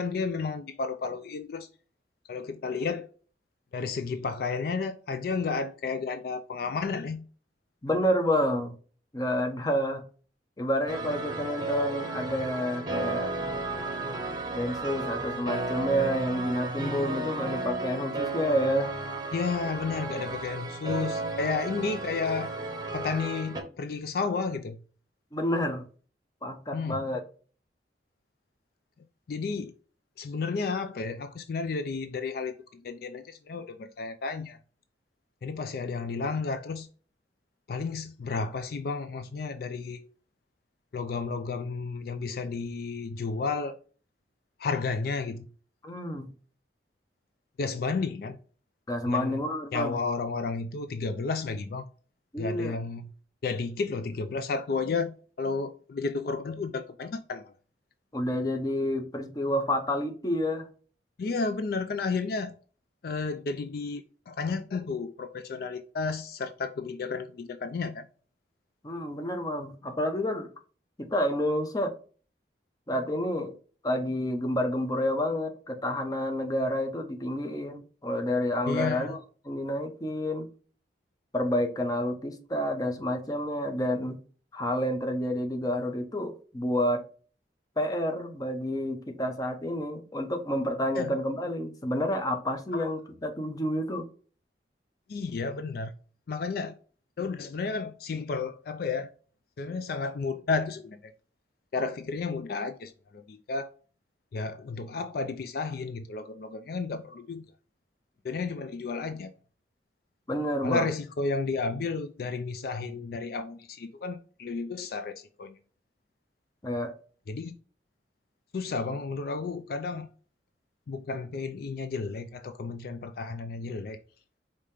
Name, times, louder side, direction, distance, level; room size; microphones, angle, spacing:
voice 1, 0.0-1.7 2.3-3.1 3.7-7.3 19.3-22.5 22.9-24.8 26.7-27.0 29.3-29.7 30.2-34.6 35.4-36.9 37.7-40.1 40.9-43.8 44.6-45.5 47.6-48.4 49.1-49.4 49.7-51.9 52.4-53.1 53.4-57.5 61.2-62.5 63.0-68.1 78.7-79.2 90.9-91.2 92.7-92.8 95.1-95.9 96.3-96.7 97.2-99.1 99.6-101.1 101.7-103.7 104.3-107.4 108.2-109.3 110.6-115.6 117.3-117.5 118.5-120.1 120.9-124.0, left 4 dB, 55° left, 0.4 m, -32 dB
voice 2, 7.8-8.7 9.1-10.0 10.6-13.3 14.5-18.9 25.3-25.9 26.4-27.2 45.8-46.3 48.9-50.0 52.3-52.8 58.1-60.7 68.8-70.5 71.0-72.0 72.9-73.6 73.8-79.2 79.5-80.5 81.3-84.2 84.5-87.0 87.8-94.1 110.3-110.9 116.6-116.9, equal, 20° left, 0.7 m, -29 dB
sound 1, 10.9-23.6, right 2 dB, 25° right, 0.8 m, -33 dB
4.9 x 2.8 x 3.4 m
head